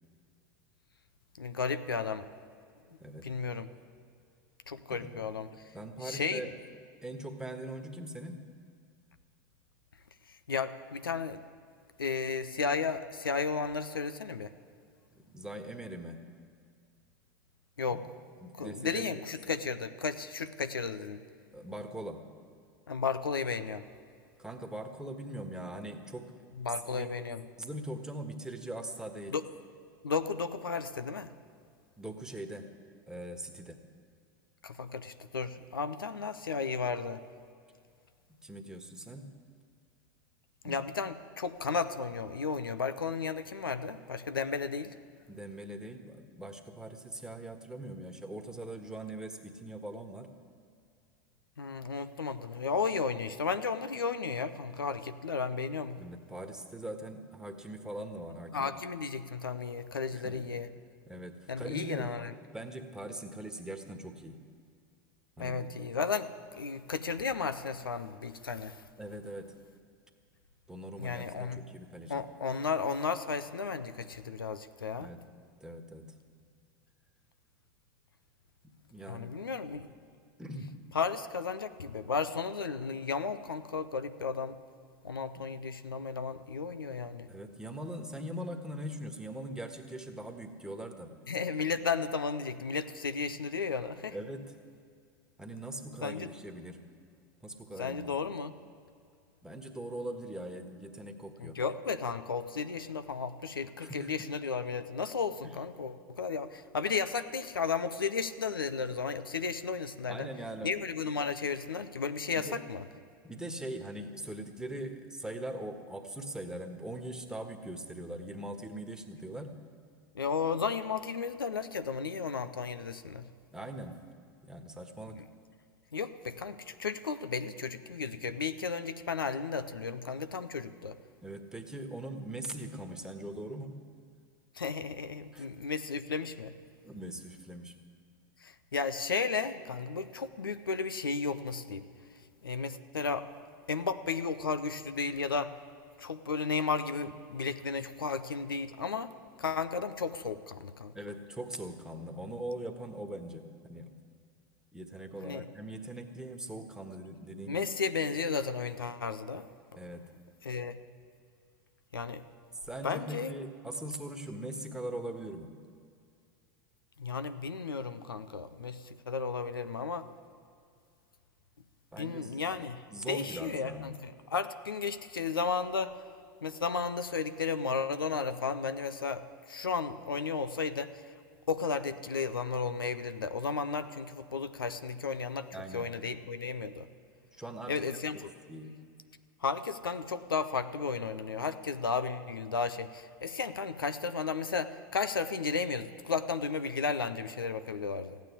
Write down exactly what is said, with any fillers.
Garip bir adam. Evet. Bilmiyorum. Çok garip bir adam. Ben Paris'te Şey en çok beğendiğin oyuncu kim senin? ya bir tane e, siyahi, siyahi olanları söylesene bir. Zay Emery mi? Yok. Ko- Dedin ya Brezilyalı. şut kaçırdı. Kaç şut kaçırdı dedin. Barcola. Ben Barkola'yı beğeniyorum. Kanka Barcola bilmiyorum ya. Hani çok Barkola'yı beğeniyorum. hızlı bir topçu ama bitirici asla değil. Do Doku Doku Paris'te değil mi? Doku şeyde. e, City'de. Kafa karıştı. Dur. Aa, bir tane daha siyahi vardı. Kimi diyorsun sen? Ya bir tane çok kanat oynuyor. İyi oynuyor. Barkola'nın yanında kim vardı? Başka Dembele değil. Dembele değil. Başka Paris'te siyahi hatırlamıyorum ya. Şey, orta sahada Joao Neves, Vitinha falan var. Hmm, unuttum adını. Ya o iyi oynuyor işte. Bence onlar iyi oynuyor ya. Kanka hareketliler. Ben beğeniyorum. Evet, Paris'te zaten Hakimi falan da var. Hakimi. Hakimi diyecektim, tam iyi. Kalecileri iyi. Evet. Yani iyi Kaleci genel olarak. bence Paris'in kalesi gerçekten çok iyi. Hani Evet iyi. Zaten e, kaçırdı ya Martinez falan bir iki tane. evet, evet. Donnarumma Yani gerçekten on, çok iyi bir kaleci. o- onlar onlar sayesinde bence kaçırdı birazcık da ya. Evet. Evet, evet. Yani Yani bilmiyorum. Paris kazanacak gibi. Barcelona'da Yamal kanka garip bir adam. on altı on yedi yaşında ama eleman iyi oynuyor yani. evet, Yamal'ın sen Yamal hakkında ne düşünüyorsun? Yamal'ın gerçek yaşı daha büyük diyorlar da. Millet, ben de tam onu diyecektim. Millet otuz yedi yaşında diyor ya ona. Evet. Hani nasıl bu kadar Sence gelişebilir? Nasıl bu kadar sence doğru mu? Bence doğru olabilir ya. ye- Yetenek kokuyor. Yok be kanka, otuz yedi yaşında falan, altmış yedi kırk elli yaşında diyorlar millete. Nasıl olsun kanka o, bu kadar ya. Ha bir de yasak değil ki, adam otuz yedi yaşında dediler o zaman. otuz yedi yaşında oynasın derler. Aynen yani. Niye böyle bir numara çevirsinler ki? Böyle bir şey Bir yasak de mı? bir de şey hani söyledikleri sayılar o absürt sayılar. Hani on yaş daha büyük gösteriyorlar. yirmi altı yirmi yedi yaşında diyorlar. E o zaman yirmi altı yirmi yedi derler ki adama, niye on altı on yedi desinler? Aynen. Yani saçmalık. Yok be kanka, küçük çocuk oldu belli, çocuk gibi gözüküyor. Bir iki yıl önceki ben halini de hatırlıyorum kanka, tam çocuktu. Evet, peki onun Messi yıkamış, sence o doğru mu? Messi üflemiş mi? Messi üflemiş. Ya şeyle kanka, böyle çok büyük böyle bir şeyi yok, nasıl diyeyim. E, mesela Mbappe gibi o kadar güçlü değil ya da çok böyle Neymar gibi bileklerine çok hakim değil ama kanka adam çok soğukkanlı kanka. Evet, çok soğukkanlı. Onu o yapan o bence. Hani yetenek olarak Hani hem yetenekli hem soğukkanlı dedi- dediğin gibi. Messi'ye benziyor zaten oyun tarzı da. Evet. E, yani Sence bence, peki asıl soru şu, Messi kadar olabilir mi? yani bilmiyorum kanka Messi kadar olabilir mi ama Bence bin, z- yani zor değişiyor biraz ya ya. kanka. Artık gün geçtikçe zamanında, mesela zamanında söyledikleri Maradona falan, bence mesela şu an oynuyor olsaydı o kadar da etkili adamlar olmayabilirdi. O zamanlar çünkü futbolu karşısındaki oynayanlar çok iyi Aynen. oynayıp oynayamıyordu. Şu an Evet, artık eskiden herkes iyi. herkes kanka çok daha farklı bir oyun oynanıyor. Herkes daha bilgili, daha şey. Eskiden kanka karşı taraf adam, mesela karşı tarafı inceleyemiyordu. Kulaktan duyma bilgilerle anca bir şeylere bakabiliyorlardı.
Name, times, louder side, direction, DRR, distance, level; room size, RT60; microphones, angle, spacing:
voice 1, 1.4-2.3 3.2-3.7 4.7-5.5 6.0-6.5 10.5-11.4 12.0-14.5 17.8-18.0 18.6-21.2 22.9-23.8 26.6-27.4 29.3-29.4 30.0-31.3 34.6-37.2 40.6-44.9 51.6-56.0 58.5-60.7 61.5-62.3 65.4-68.8 71.0-71.6 72.1-75.1 79.1-79.9 80.9-84.6 85.0-87.3 91.3-94.2 96.0-96.3 97.8-98.5 101.4-110.3 110.6-112.8 120.1-123.3 125.1-125.2 125.9-131.0 134.6-136.5 138.4-141.8 142.4-143.3 143.7-145.5 146.0-149.1 149.4-150.9 155.2-155.5 157.5-159.5 160.4-160.8 161.9-162.2 162.8-163.3 167.0-170.1 172.0-176.0 176.4-181.0 181.5-186.9 187.7-188.3 189.4-198.2, left 5 dB, 85° left, 11 dB, 0.6 m, -34 dB
voice 2, 3.0-3.3 4.9-5.2 5.7-6.5 7.0-8.5 15.1-16.2 17.9-18.0 18.4-19.2 21.5-22.3 24.4-26.4 26.9-27.1 27.6-29.3 32.0-32.7 33.1-33.8 38.3-39.3 40.6-40.8 45.3-50.3 55.9-58.7 60.1-60.4 61.1-62.2 62.5-64.4 65.4-65.6 69.0-69.5 70.7-72.3 74.9-75.2 75.6-76.1 78.6-79.3 80.4-80.7 85.4-85.5 87.3-91.2 94.1-94.5 95.4-96.8 97.4-98.2 99.4-101.6 103.8-104.3 105.4-105.5 110.1-110.8 112.4-112.6 113.2-119.6 123.5-124.0 124.4-125.2 131.2-133.8 135.3-135.5 136.8-137.7 150.9-153.9 154.7-157.7 159.8-160.1 162.6-165.6 171.9-173.9 185.5-185.9 187.3-187.7 188.5-188.8, right 1 dB, 5° right, 5 dB, 1.6 m, -41 dB
15.0 x 9.3 x 9.8 m, 2.3 s
figure-of-eight pair, 85°, 11 cm